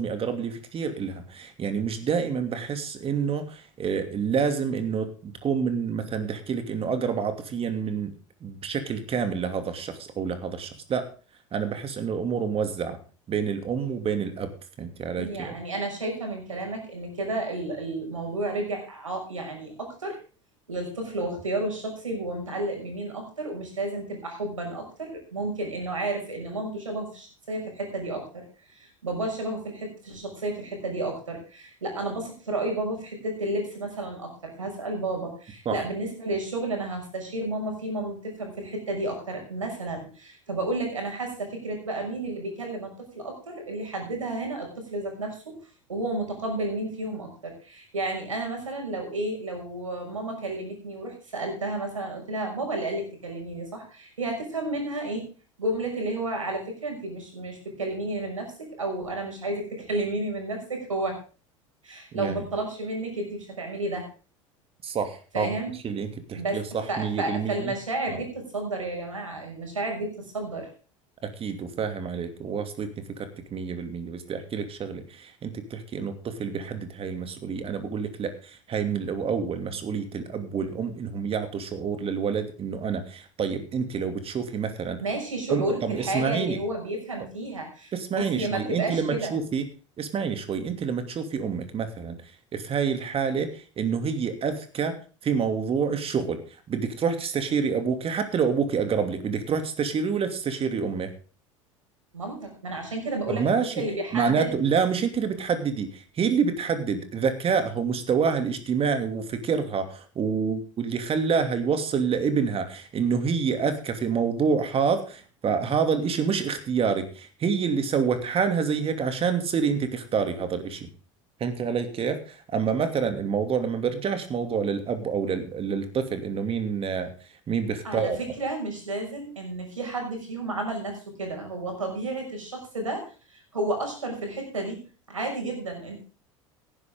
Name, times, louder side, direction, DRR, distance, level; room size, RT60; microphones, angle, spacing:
voice 1, 0.0-8.1 8.4-11.0 11.5-13.0 13.3-14.5 14.8-15.6 35.6-35.8 62.1-62.4 64.8-65.5 65.8-67.7 68.1-68.2 71.2-85.0 85.5-86.6 87.9-89.6 90.0-95.0 95.2-101.1 103.3-103.8 104.1-120.9 121.4-128.2, right 6 dB, 35° right, 8 dB, 2.8 m, -28 dB
voice 2, 15.2-20.2 20.7-45.6 45.9-55.3 55.6-61.2 61.8-64.1 65.3-65.7 66.3-66.6 66.9-70.7 85.0-89.3 102.1-103.4 103.8-104.5 127.8-128.1 128.4-134.8 135.1-136.0, right 2 dB, 90° right, 3 dB, 6.0 m, -32 dB
17.5 x 11.5 x 3.8 m, 0.37 s
hypercardioid pair, 75°, 16 cm